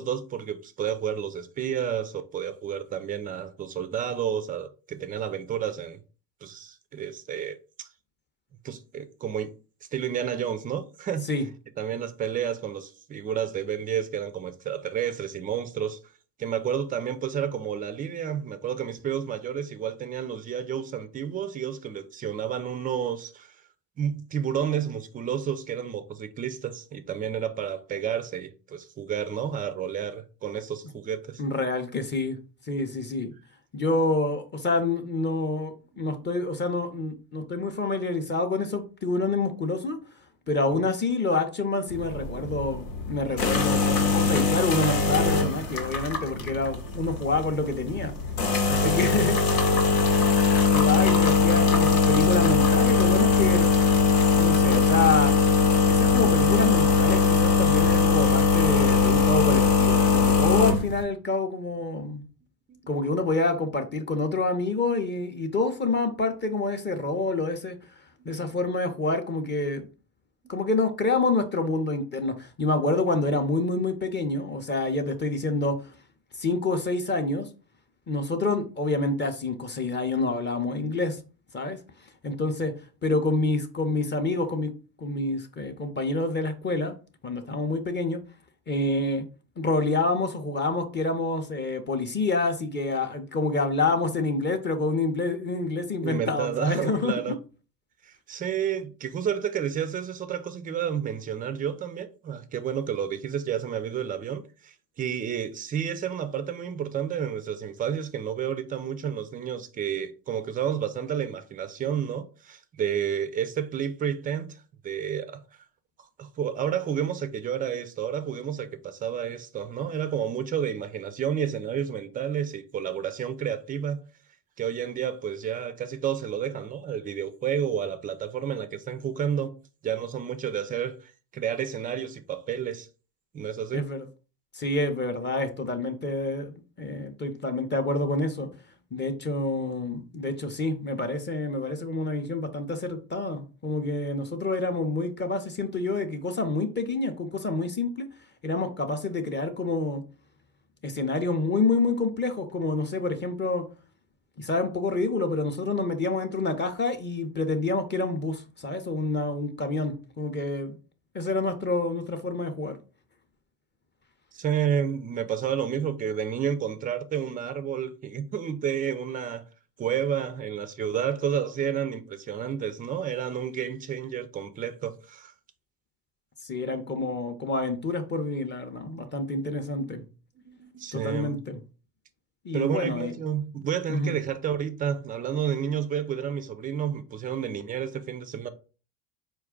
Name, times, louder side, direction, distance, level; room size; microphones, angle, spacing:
voice 1, 0.0-6.0 6.4-7.9 8.6-9.5 9.9-11.3 11.8-16.0 16.4-23.5 24.0-31.4 36.2-36.3 40.6-40.8 48.7-49.4 62.7-63.1 68.2-68.6 96.0-97.4 98.1-114.6 114.8-115.4 116.2-124.0 124.6-129.5 129.8-132.9 133.3-133.9 164.3-169.4 169.8-175.3 180.5-181.4 182.5-188.5, right 9 dB, 20° right, 0.3 m, -30 dB
voice 2, 31.4-32.4 32.7-33.3 33.7-40.0 40.5-48.1 48.7-49.4 50.7-53.7 54.4-55.4 55.9-62.3 62.9-67.8 68.3-69.9 70.5-75.8 76.3-77.5 78.1-81.2 81.5-81.8 82.2-82.7 83.0-84.7 85.0-86.9 87.2-88.2 88.7-89.2 89.6-97.4 133.7-134.0 134.5-138.5 138.9-148.1 148.4-150.0 150.8-153.7 154.4-160.8 161.1-162.8 176.4-180.1 180.9-181.6 182.4-183.1 183.9-184.2, left 3 dB, 25° left, 0.6 m, -27 dB
sound 1, 41.9-61.0, left 4 dB, 85° left, 1.0 m, -21 dB
4.4 x 2.3 x 3.6 m
hypercardioid pair, 75°, 49 cm